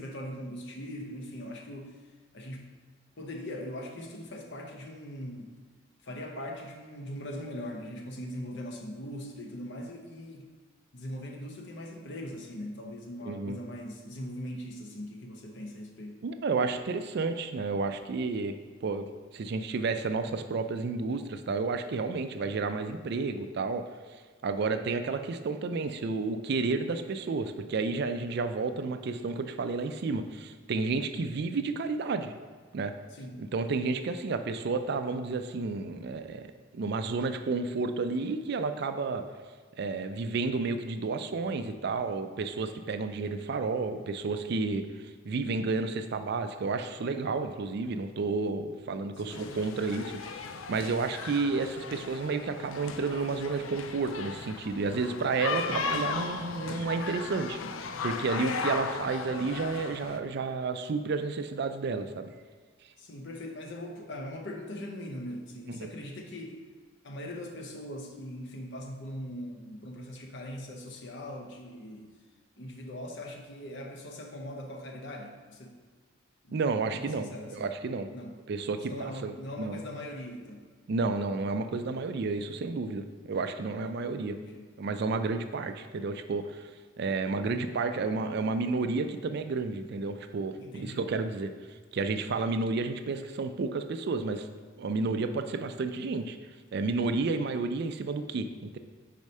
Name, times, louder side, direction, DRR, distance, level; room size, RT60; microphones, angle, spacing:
voice 1, 0.0-2.0 2.3-2.8 3.2-5.6 6.0-10.5 10.9-16.2 33.1-33.5 49.2-49.7 55.7-55.8 63.0-66.6 67.0-72.1 72.6-75.8 76.4-77.7 78.1-78.3 78.9-80.6 84.4-84.7 87.4-87.7 90.6-91.1, left 1 dB, 60° left, 2 dB, 0.9 m, -41 dB
voice 2, 13.2-13.6 16.2-19.1 19.3-23.9 24.4-32.3 32.7-32.9 33.4-36.5 36.7-39.3 39.8-44.8 45.2-57.6 58.0-62.3 65.7-65.9 76.5-78.1 78.5-79.8 80.9-84.4 84.8-86.7 87.0-91.5 91.9-94.5 94.8-96.4 96.7-98.8, right 4 dB, 55° right, 9 dB, 0.4 m, -31 dB
sound 1, 49.3-60.2, left 5 dB, 80° left, 0.4 m, -36 dB
4.8 x 4.2 x 5.4 m, 1.5 s
head